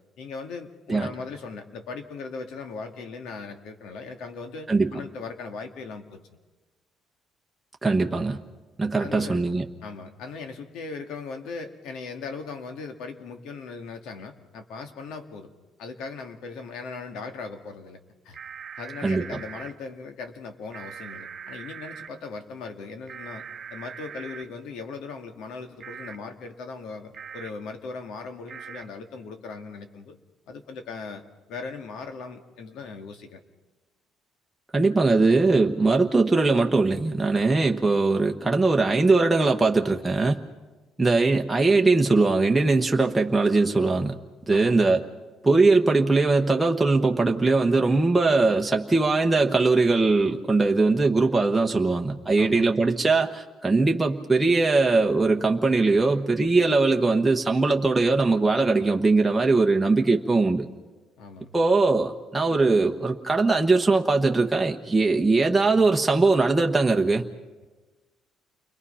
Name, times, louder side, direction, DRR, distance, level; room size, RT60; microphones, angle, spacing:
voice 1, 0.2-6.2 9.0-9.4 9.8-15.5 15.8-18.0 18.2-18.4 18.8-23.4 23.7-30.2 30.5-31.2 31.5-33.4 44.5-44.8 52.4-52.7 61.2-61.5, left 4 dB, 80° left, 5 dB, 2.2 m, -38 dB
voice 2, 7.8-8.4 8.8-9.6 19.0-19.3 34.7-40.4 41.0-44.2 44.5-45.0 45.4-60.7 61.5-67.2, right 3 dB, 10° right, 1 dB, 1.2 m, -21 dB
sound 1, 18.3-19.7 20.7-22.1 23.1-24.4 25.8-26.2 27.1-27.5 28.5-28.8, right 7 dB, 50° right, 1.5 m, -41 dB
29.5 x 22.0 x 5.7 m, 1.2 s
cardioid pair, 125°, 0 cm